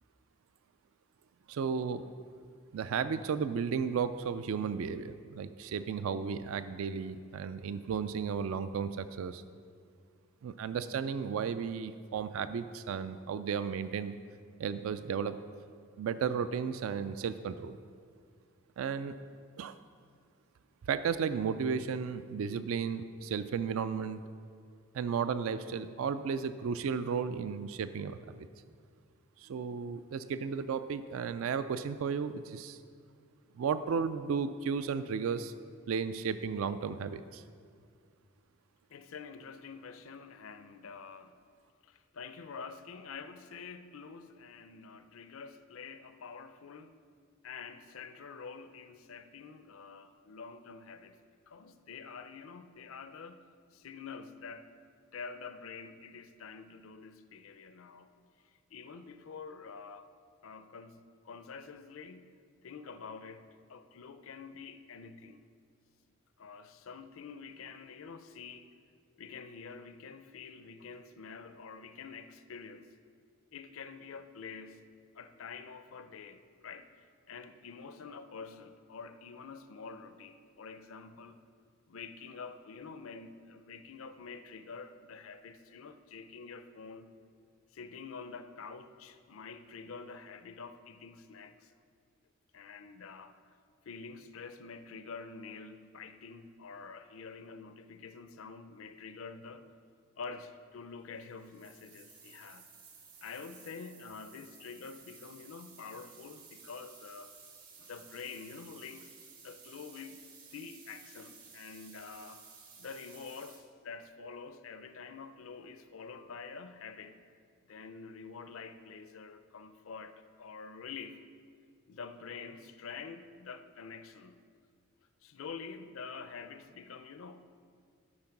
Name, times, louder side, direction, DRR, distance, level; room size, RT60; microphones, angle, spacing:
voice 1, 1.5-2.0 2.7-9.4 10.4-14.1 14.6-15.4 16.0-17.8 18.8-19.1 19.6-19.8 20.9-24.2 24.9-28.5 29.4-32.8 33.6-35.5 35.9-37.4, right 6 dB, 70° right, 13 dB, 0.3 m, -34 dB
voice 2, 38.9-41.4 41.8-46.9 47.4-51.2 51.5-54.7 55.1-58.1 58.4-60.1 60.4-62.3 62.6-65.4 66.4-68.7 69.2-72.9 73.5-74.9 75.1-81.4 81.9-87.1 87.7-91.7 92.5-93.4 93.9-99.6 100.2-102.7 103.2-107.3 107.8-109.1 109.4-110.2 110.5-112.5 112.8-117.2 117.6-121.2 121.9-124.4 125.2-127.5, left 5 dB, 70° left, 11 dB, 0.5 m, -47 dB
sound 1, 101.2-113.6, right 5 dB, 90° right, 2.2 m, -55 dB
13.0 x 5.3 x 5.8 m, 2.1 s
head